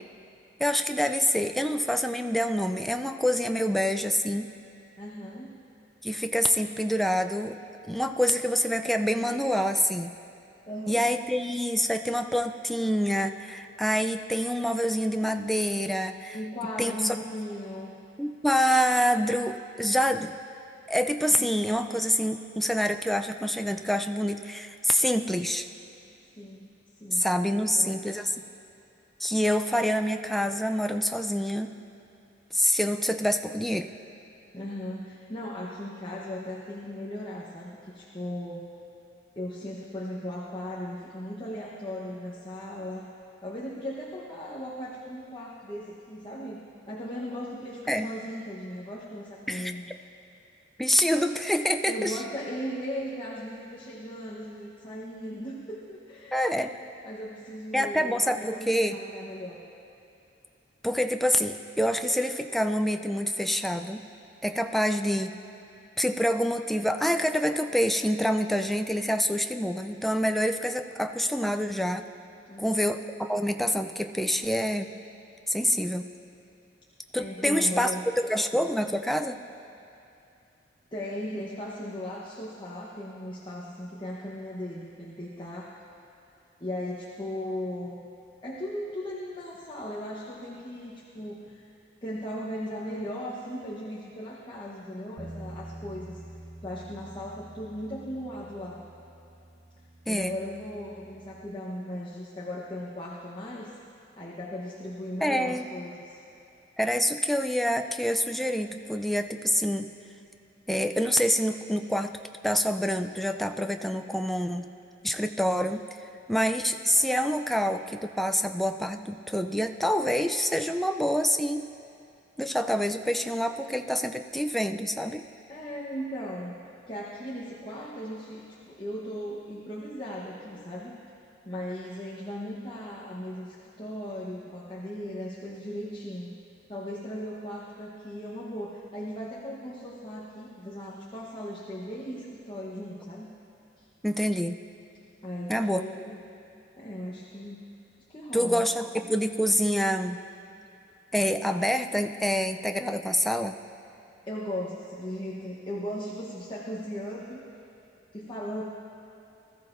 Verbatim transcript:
Eu acho que deve ser. Eu não faço a mínima ideia o nome. É uma coisinha meio bege, assim, Aham. que fica assim, pendurado. Uma coisa que você vê que é bem manual, assim. E Aham. aí tem isso, aí tem uma plantinha, aí tem um móvelzinho de madeira, Um e tem um só quadrozinho. um quadro. Já é tipo assim, é uma coisa assim, um cenário que eu acho aconchegante, que eu acho bonito. Simples, Sim, sim, sabe? No simples, verdade. assim. Que eu faria na minha casa, morando sozinha, se eu, não, se eu tivesse pouco dinheiro. Aham. Não, aqui em casa eu até tenho que melhorar, sabe? Que tipo, eu sinto que, por exemplo, o aquário ele fica muito aleatório ali na sala. Talvez eu podia até colocar o aquário tipo num quarto desse aqui, sabe? Mas também eu não gosto do peixe ficar É, sozinho, tadinho. Eu gosto de conversar com ele. bichinho do Não peixe. gosta, ele vê que as visitas chegando, as visitas saindo. É, Mas eu é até bom, preciso, sabe por preciso quê? mapear melhor. Porque, tipo assim, eu acho que se ele ficar num ambiente muito fechado, é capaz de, se por algum motivo, ah, eu quero ver teu peixe, entrar muita gente, ele se assusta e morra. Então é melhor ele ficar acostumado já com ver a movimentação, porque peixe é sensível. Tu É, tem um não, espaço para o teu é. cachorro na tua casa? Tem, tem espacinho do lado do sofá, tem um espaço assim que tem a caminha dele pra ele deitar. E aí, tipo, é tudo, tudo ali na sala. Eu acho que eu tenho que, tipo, tentar organizar melhor, assim, pra dividir pela casa, entendeu? Essa, as coisas. Eu acho que na sala tá tudo muito acumulado lá. Mas agora eu É. vou, vou começar a cuidar mais disso, que agora tem um quarto a mais, aí dá pra distribuir melhor as É. coisas. Era isso que eu ia, que eu ia sugerir. Tu podia, tipo assim, é, eu não sei se no, no quarto que tu tá sobrando, tu já tá aproveitando como um escritório, mas se é um local que tu passa boa parte do teu dia, talvez seja uma boa, sim. Deixar talvez o peixinho lá porque ele tá sempre te vendo, sabe? É, então, que aqui nesse quarto a gente, tipo, eu tô improvisada aqui, sabe? Mas a gente vai montar a mesa de escritório, com a cadeira, as coisas direitinho. Talvez trazer o quarto pra aqui é uma boa. A gente vai até colocar um sofá aqui, fazer uma, tipo uma sala de T V e escritório junto, sabe? Entendi. Aí, É boa. tipo, é, eu acho que, acho que Tu rola. gosta tipo de cozinha é, aberta, é, integrada com a sala? Eu gosto, você acredita? Eu gosto, tipo assim, de estar cozinhando e falando.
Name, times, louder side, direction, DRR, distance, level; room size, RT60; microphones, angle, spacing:
voice 1, 0.6-4.5 6.0-7.6 7.9-10.1 10.9-16.4 16.8-17.1 18.2-20.4 20.9-25.7 27.1-28.4 29.2-31.7 32.5-33.9 47.9-48.1 49.5-49.7 50.8-52.2 56.3-56.7 57.7-59.0 60.8-64.0 64.4-65.4 66.0-72.1 72.6-75.0 75.5-76.1 77.1-79.4 100.1-100.3 105.2-105.7 106.8-109.9 110.7-112.2 112.4-114.7 115.0-115.9 116.3-121.7 122.4-125.2 144.0-144.6 145.5-145.8 148.3-150.2 151.1-153.5, equal, ahead, 6 dB, 0.3 m, -26 dB
voice 2, 5.0-5.5 10.7-11.0 16.3-18.0 21.4-21.5 26.3-26.7 27.0-27.3 27.6-28.2 34.5-38.7 39.4-43.1 43.4-46.6 46.9-49.9 51.9-56.5 57.0-59.6 72.5-72.8 77.1-78.0 80.9-85.8 86.6-88.0 88.4-91.7 92.0-96.2 96.6-98.9 100.0-103.7 104.2-106.2 125.5-131.0 131.4-136.3 136.7-143.3 143.8-143.9 145.2-146.2 146.8-147.7 148.1-148.7 154.3-157.6 158.1-158.6, equal, 25° left, -5 dB, 1.0 m, -37 dB
Bass guitar, 95.2-101.4, right 1 dB, 85° right, 1.1 m, -47 dB
20.5 x 14.0 x 2.6 m, 2.7 s
head